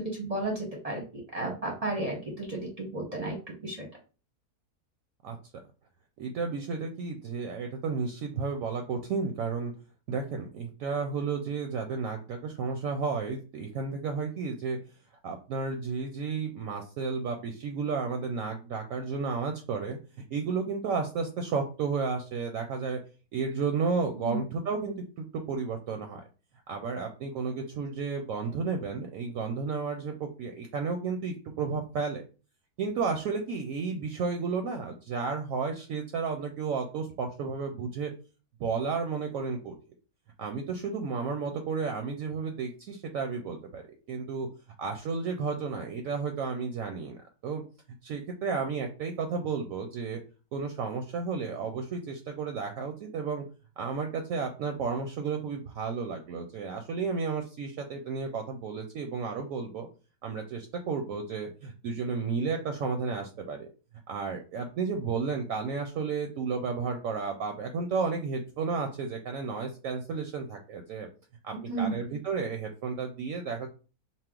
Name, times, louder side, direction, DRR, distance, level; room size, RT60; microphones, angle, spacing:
voice 1, 0.0-3.9 24.2-24.4 71.7-72.0, right 2 dB, 35° right, 0 dB, 0.6 m, -33 dB
voice 2, 6.2-9.7 10.1-14.8 15.2-23.0 23.3-26.2 26.7-32.2 32.8-38.1 38.6-39.7 40.4-44.5 44.8-47.2 47.4-47.6 48.0-50.2 50.5-53.4 53.8-59.9 60.2-63.7 64.1-71.1 71.4-73.7, right 5 dB, 70° right, 4 dB, 0.8 m, -32 dB
4.3 x 2.1 x 3.6 m, 0.35 s
omnidirectional pair, 1.7 m